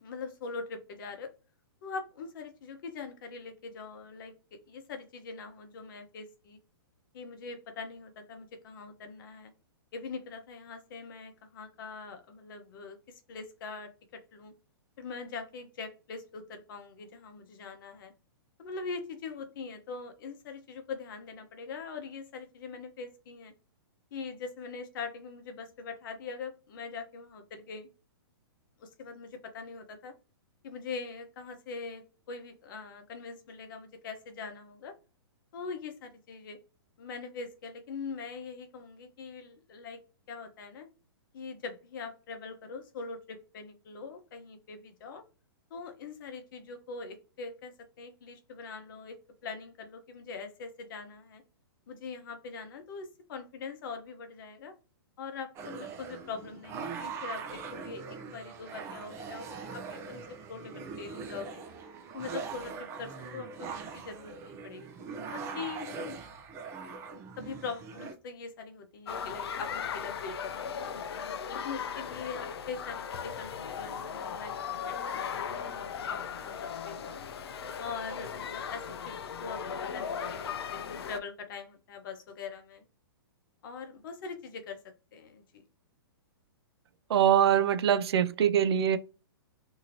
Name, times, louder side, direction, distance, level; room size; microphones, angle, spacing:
voice 1, 0.0-1.3 1.8-6.6 7.1-9.5 9.9-14.5 15.0-18.1 18.6-23.5 24.1-27.9 28.8-30.1 30.6-35.0 35.5-36.6 37.0-40.0 40.3-40.9 41.3-45.2 45.7-49.2 49.4-51.4 51.9-54.7 55.2-60.2 60.5-61.6 62.1-64.9 65.3-66.2 67.1-71.0 71.5-77.2 77.8-79.1 79.4-82.8 83.6-84.8 85.1-85.6, left 4 dB, 55° left, 0.8 m, -42 dB
sound 1, 55.6-68.1, right 5 dB, 20° right, 0.5 m, -41 dB
sound 2, 69.1-81.2, left 7 dB, 75° left, 0.5 m, -37 dB
voice 2, 87.1-89.0, right 9 dB, 75° right, 0.4 m, -23 dB
2.9 x 2.7 x 2.6 m
hypercardioid pair, 150°, 13 cm